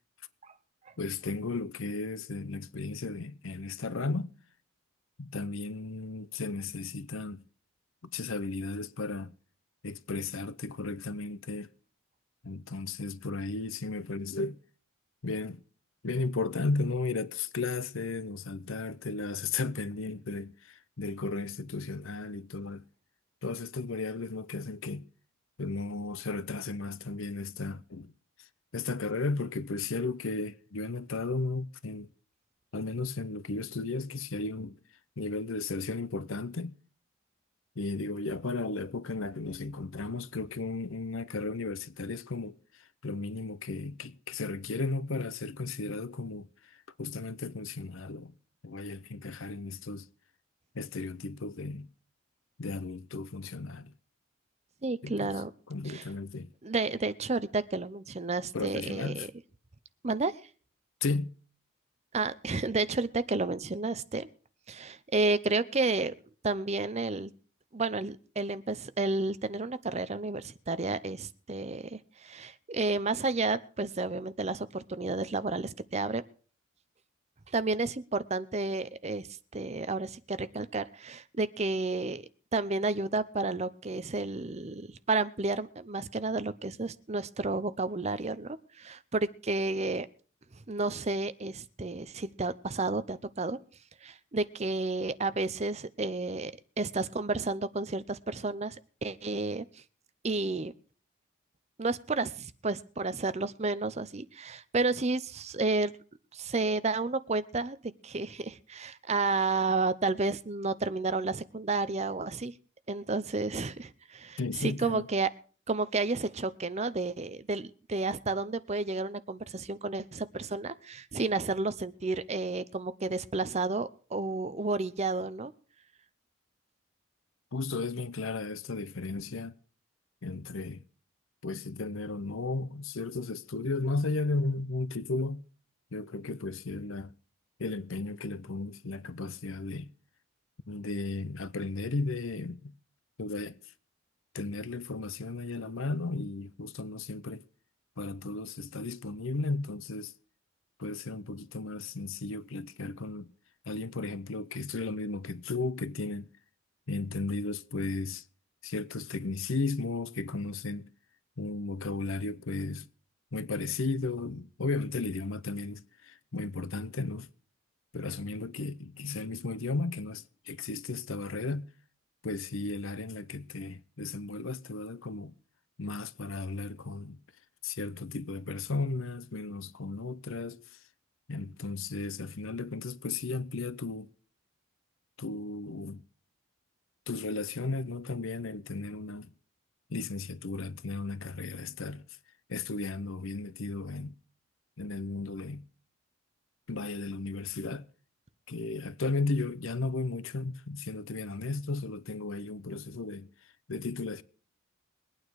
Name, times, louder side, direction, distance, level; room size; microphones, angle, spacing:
voice 1, 1.0-4.3 5.2-7.4 8.1-9.3 9.8-11.7 12.4-14.6 15.2-15.6 16.0-22.8 23.4-25.1 25.6-28.1 28.7-32.1 32.7-34.8 35.2-36.7 37.8-42.6 43.0-46.5 47.0-48.3 48.6-50.1 50.7-51.9 52.6-53.9 55.0-55.3 55.7-56.5 58.5-59.3 61.0-61.3 114.4-115.1 127.5-129.6 130.2-130.8 131.4-135.4 135.9-137.1 137.6-139.9 140.7-142.7 143.2-143.6 144.3-147.4 148.0-150.1 150.8-153.3 153.7-156.3 156.9-158.2 158.6-160.9 161.4-162.9 163.3-167.3 167.9-171.7 172.2-175.3 175.8-177.2 177.6-180.8 181.3-184.1 185.2-186.0 187.1-189.3 189.9-192.0 192.5-194.1 194.8-195.7 196.7-197.8 198.5-203.3 203.7-204.2, left 3 dB, 75° left, 0.7 m, -35 dB
voice 2, 54.8-55.5 55.8-56.0 56.6-59.3 60.0-60.4 62.1-64.3 64.7-66.1 66.4-67.3 67.7-76.2 77.5-82.2 82.5-90.1 90.7-93.6 94.0-99.6 100.2-100.7 101.8-105.9 106.3-107.8 108.0-112.5 112.9-115.3 115.7-125.5, right 3 dB, 30° right, 0.6 m, -31 dB
22.0 x 9.2 x 4.7 m
head